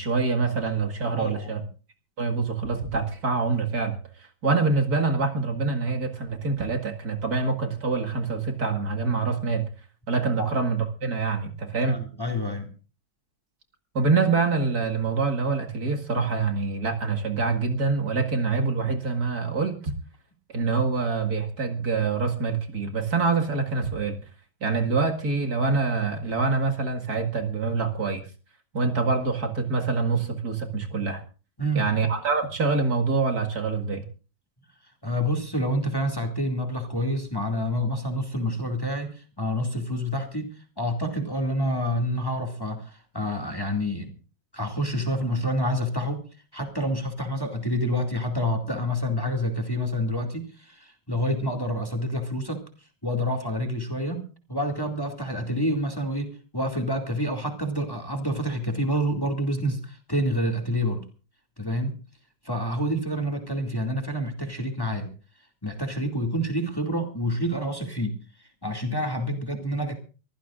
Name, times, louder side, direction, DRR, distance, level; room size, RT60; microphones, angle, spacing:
voice 1, 0.0-1.6 2.2-9.7 10.1-12.0 13.9-19.9 20.5-24.2 24.6-28.3 28.7-31.2 31.7-34.1, right 4 dB, 55° right, 3 dB, 2.4 m, -25 dB
voice 2, 1.1-1.6 10.4-10.5 11.9-12.7 31.6-31.9 35.0-40.5 40.8-44.1 44.5-46.2 46.5-52.6 53.0-61.0 61.6-62.0 62.4-65.1 65.6-70.0, equal, 10° left, 5 dB, 2.3 m, -28 dB
24.5 x 15.5 x 2.5 m, 0.36 s
omnidirectional pair, 2.0 m